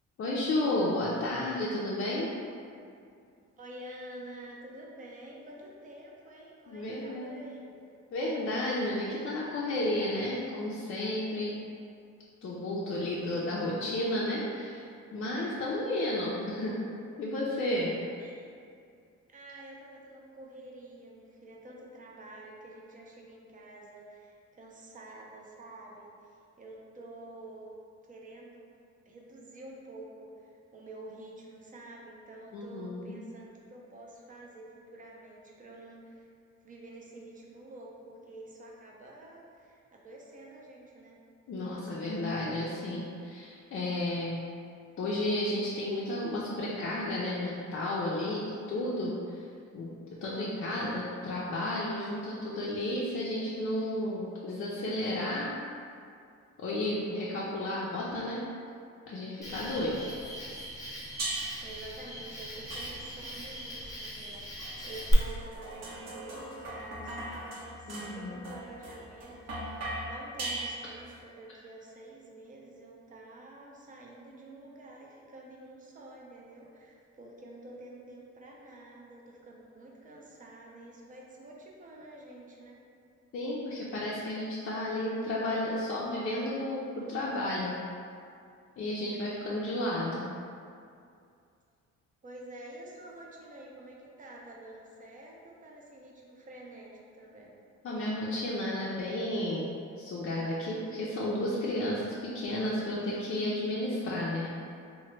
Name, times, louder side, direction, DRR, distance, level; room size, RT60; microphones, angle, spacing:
voice 1, 0.2-2.3 6.7-7.4 8.1-11.6 12.4-16.8 17.2-18.0 32.5-33.2 41.5-44.4 45.0-49.4 49.7-49.9 50.2-55.5 56.6-58.4 59.1-60.0 67.9-68.5 83.3-87.8 88.8-90.3 97.8-99.7 100.0-104.7, left 1 dB, 45° left, -6 dB, 0.4 m, -32 dB
voice 2, 3.6-7.7 17.8-18.5 19.3-26.1 26.6-27.7 28.0-28.7 29.0-36.3 36.6-41.2 60.0-60.3 61.2-82.8 92.2-97.5, right 1 dB, 25° right, -2 dB, 0.5 m, -49 dB
Cricket, 59.4-65.1, equal, 10° left, 0.7 m, -40 dB
sound 1, 61.2-61.7 62.7-63.4 64.3-71.2, right 1 dB, 60° right, 0.8 m, -39 dB
2.8 x 2.1 x 3.1 m, 2.4 s
cardioid pair, 90°, 30 cm